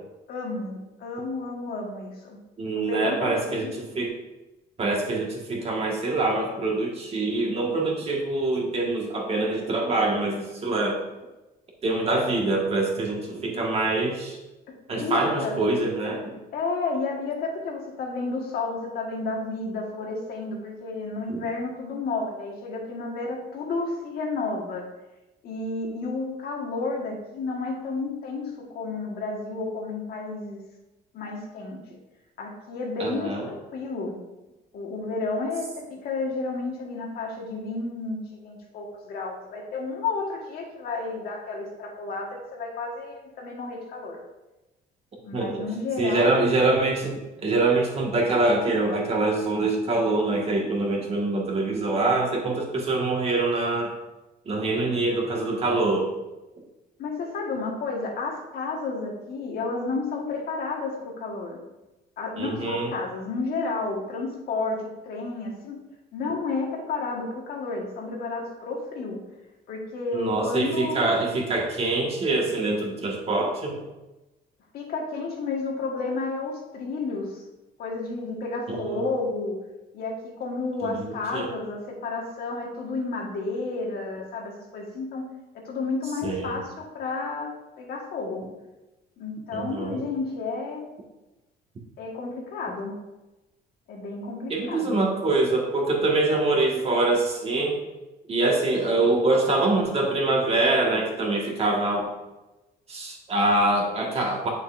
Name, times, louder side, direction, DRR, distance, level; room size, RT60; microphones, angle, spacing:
voice 1, 0.3-2.4 2.7-3.8 15.0-15.6 16.5-24.9 25.4-30.6 31.1-31.8 32.4-34.1 34.7-44.2 45.2-46.4 57.0-61.6 62.2-65.8 66.1-69.2 69.7-71.0 74.7-77.4 77.8-79.6 79.9-85.3 85.5-87.5 87.8-88.4 89.2-90.9 92.0-92.9 93.9-95.1, left 3 dB, 65° left, 0 dB, 1.6 m, -31 dB
voice 2, 2.6-4.1 4.8-11.0 11.8-14.4 14.9-16.3 21.3-21.4 33.0-33.5 45.3-45.6 46.0-53.9 54.4-56.1 62.4-62.9 70.1-73.8 78.7-79.1 80.8-81.5 86.2-86.6 89.5-90.0 94.5-97.8 98.3-102.1 102.9-104.5, right 2 dB, 35° right, 0 dB, 1.7 m, -24 dB
7.8 x 6.5 x 2.6 m, 1.0 s
cardioid pair, 110°, 17 cm